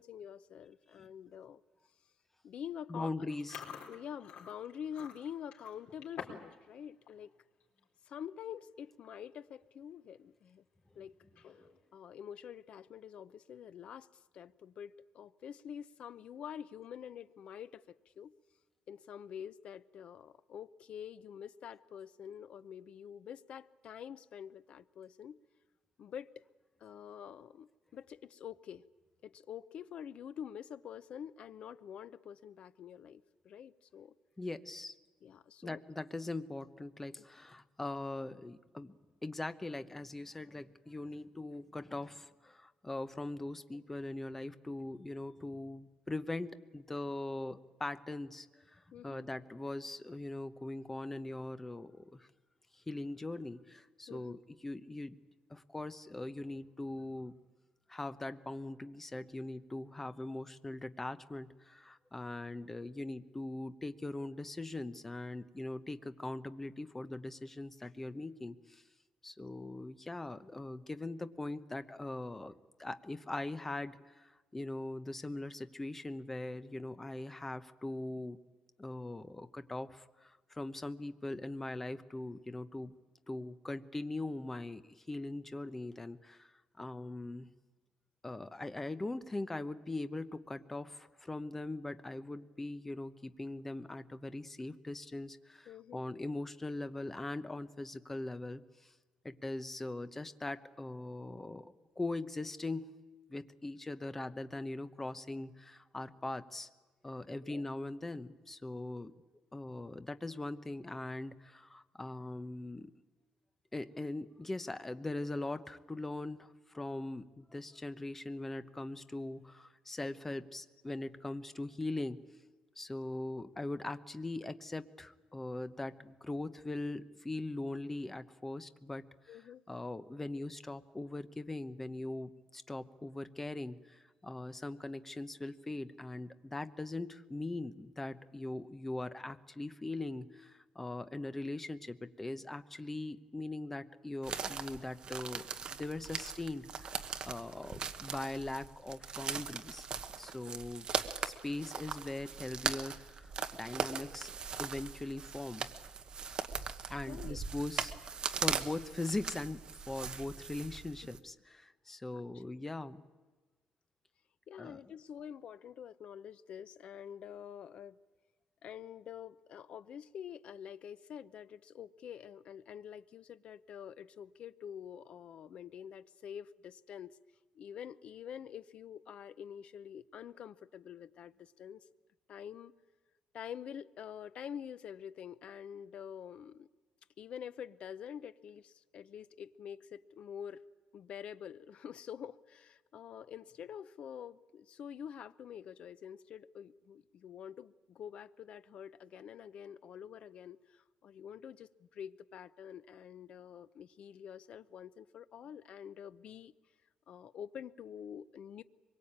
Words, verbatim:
yourself and uh, being account boundaries. yeah, boundaries and being accountable for it, right? Like sometimes it might affect you, he- like uh, emotional detachment is obviously the last step, but obviously some you are human and it might affect you in some ways that uh, okay, you miss that person or maybe you miss that time spent with that person, but um, but it's okay. It's okay for you to miss a person and not want a person back in your life, right? So Yes, yeah, so that that is important. Like, uh, uh, exactly like as you said, like you need to cut off uh, from those people in your life to you know to prevent the patterns uh, mhm, that was uh, you know going on in your uh, healing journey. mhm, So you you of course uh, you need to have that boundary set. You need to have emotional detachment, and uh, you need to take your own decisions and you know take accountability for the decisions that you're making. So yeah, uh, given the point that uh, I- if I had you know the similar situation where you know I have to uh, cut off from some people in my life to you know to to continue my healing journey, then um uh, I, I don't think I would be able to cut off from them, but I would be, you know, keeping them at a very safe distance mhm, on emotional level and on physical level. It is uh, just that uh, coexisting with each other rather than, you know, crossing our paths uh, every now and then. So uh, that is one thing. And um, and, and yes, I, there is a lot to learn from this generation when it comes to self helps, when it comes to healing. So I would actually accept uh, that growth will feel lonely at first, but mhm, uh, when you stop over giving, when you stop over caring, uh, some connections will fade, and that doesn't mean that you you are actually failing uh, in a relationship. It is actually meaning that you you that uh, they were sustained uh, by lack of boundaries. So space is where healthier dynamics eventually form, and this right. goes for both physics and for both relationships. So yeah. Yeah, and it is so important to acknowledge this, and uh, uh, and uh, uh, obviously, uh, like I said, that it's okay, and, and, and like you said that uh, it's okay to uh, maintain that safe distance, even even if you are initially uncomfortable with that distance. Time time will uh, time heals everything, and um, even if it doesn't, at least at least it makes it more bearable. So uh, instead of uh, so you have to make a choice. Instead uh, you you want to go back to that hurt again and again all over again, or you want to just break the pattern and uh, heal yourself once and for all, and uh, be uh, open to new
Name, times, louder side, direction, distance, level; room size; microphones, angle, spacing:
voice 1, 0.0-1.6 2.4-3.3 3.9-7.3 8.0-10.6 11.0-11.1 11.6-11.7 11.9-18.3 18.9-25.4 26.0-26.4 26.8-28.8 29.2-34.1 35.2-35.8 48.9-49.2 54.1-54.4 95.7-96.0 107.4-107.6 129.3-129.6 150.4-150.6 156.4-157.4 162.1-162.2 164.5-168.0 168.6-177.2 177.5-181.8 182.3-182.7 183.3-186.7 187.2-190.6 190.9-206.5 207.1-208.6, left 9 dB, 55° left, 0.7 m, -47 dB
voice 2, 2.9-3.6 34.4-34.9 35.6-38.9 39.2-48.5 48.7-52.3 52.9-55.2 55.5-57.3 57.9-68.8 69.2-78.4 78.8-82.9 83.3-86.5 86.8-87.5 88.2-98.9 99.2-102.9 103.3-106.7 107.0-109.1 109.5-112.9 113.7-122.2 122.8-129.1 129.7-149.9 150.2-150.9 151.2-154.3 154.6-155.7 156.9-157.9 158.3-163.0 164.6-164.8, left 2 dB, 10° left, 0.9 m, -41 dB
Chewing mastication, 3.3-6.6 6.9-7.2 7.6-7.8 8.6-8.7 8.9-9.3 9.7-9.8 11.2-11.8, left 8 dB, 70° left, 4.4 m, -48 dB
sound 1, 144.2-161.2, right 6 dB, 40° right, 1.4 m, -40 dB
24.5 x 23.0 x 8.8 m
cardioid pair, 160°, 2 cm